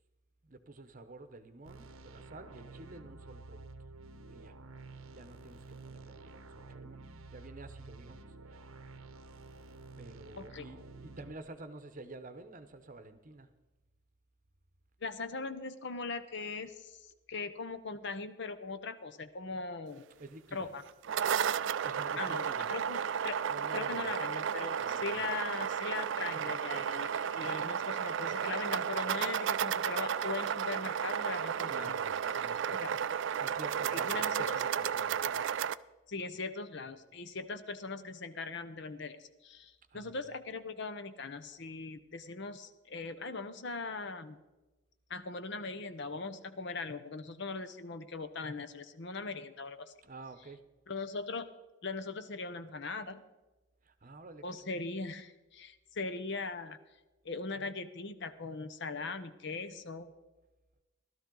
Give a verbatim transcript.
Le puso el sabor del limón, de la sal y el chile en un solo producto. Y ya, ya no tienes que ponerle limón. Ya viene ácido, digamos. Pero, okay. y, y también la salsa, no sé si allá la vendan, salsa Valentina. La salsa Valentina es como la que es, que como con tajín, pero con otra cosa, es como es roja. Ah, no, creo, creo, creo que no la venden, pero sí la, sí la traen. Y muchas cosas no pueden ser que la vendan, pero no es que compraba tú en el supermercado para comprar. Sí, en ciertos lados. Y ciertas personas que se encargan de vender eso. Nosotros aquí en República Dominicana, si decimos, eh, ay, vamos a, a comer una merienda o vamos a comer algo, porque nosotros no le decimos de que botan en eso, le decimos una merienda o algo así. Ah, ok. Pero nosotros, lo de nosotros sería una empanada. Ah, órale. O sería, sería eh, una galletita con salami, queso.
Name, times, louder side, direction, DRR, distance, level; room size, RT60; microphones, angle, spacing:
voice 1, 0.4-3.7 4.3-4.6 5.1-8.6 10.0-13.5 20.2-20.7 21.8-22.7 23.5-24.1 24.8-25.2 31.5-32.8 33.4-35.4 39.9-40.3 50.0-50.6 53.8-54.8, right 2 dB, 40° right, 10 dB, 0.9 m, -50 dB
sound 1, 1.6-11.3, right 3 dB, 85° right, 0.9 m, -50 dB
voice 2, 15.0-17.0 17.3-20.1 20.5-20.8 22.2-23.4 23.7-32.0 32.7-33.0 33.9-34.6 36.1-44.4 45.1-49.9 50.9-51.5 51.8-53.2 54.4-56.8 57.2-60.1, left 4 dB, 55° left, 11 dB, 0.8 m, -40 dB
sound 2, 20.9-35.7, right 8 dB, 60° right, 0.3 m, -33 dB
16.0 x 12.5 x 3.9 m, 1.1 s
head